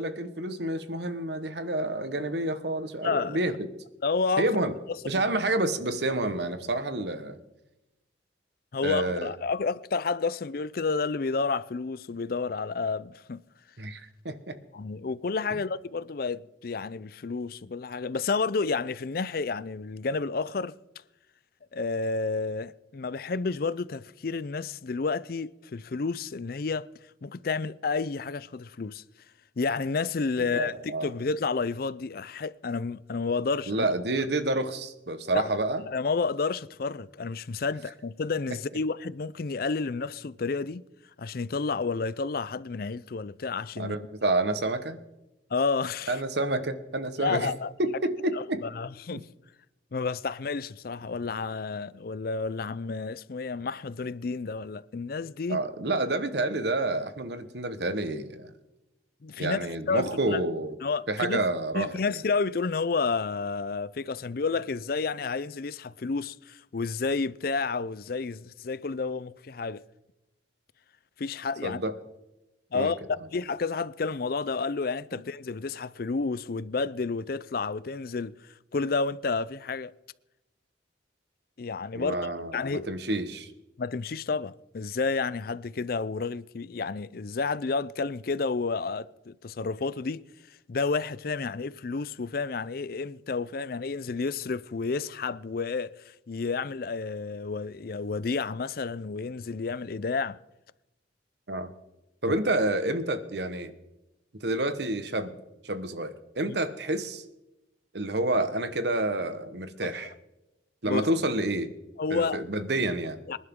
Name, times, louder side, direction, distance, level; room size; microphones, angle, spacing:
voice 1, 0.0-3.7 4.4-4.7 5.0-7.4 8.8-9.3 13.8-14.5 15.5-15.6 30.4-31.1 33.7-35.8 43.8-45.0 46.1-48.6 49.1-49.2 55.5-58.5 59.4-60.7 61.1-61.9 71.6-71.9 72.7-72.9 75.1-75.2 81.9-83.5 101.5-101.7 102.2-103.7 104.4-105.3 105.6-107.2 107.9-110.1 110.8-111.7 112.1-113.2, right 2 dB, 65° right, 1.2 m, -29 dB
voice 2, 3.0-3.4 4.0-4.5 8.7-13.4 14.7-20.7 21.7-26.9 27.2-29.0 29.6-33.7 35.3-35.5 35.9-40.8 41.2-44.0 45.5-46.2 47.2-47.7 48.3-49.3 49.9-55.6 59.2-60.4 60.8-61.4 61.7-69.8 71.2-71.8 72.7-73.0 73.3-78.3 78.7-79.9 81.6-82.3 82.5-82.9 83.8-90.2 90.7-95.9 96.3-100.4 102.3-102.4 109.8-109.9 110.9-111.1 112.0-112.4 113.3-113.4, left 4 dB, 55° left, 0.5 m, -30 dB
26.0 x 11.0 x 3.7 m
head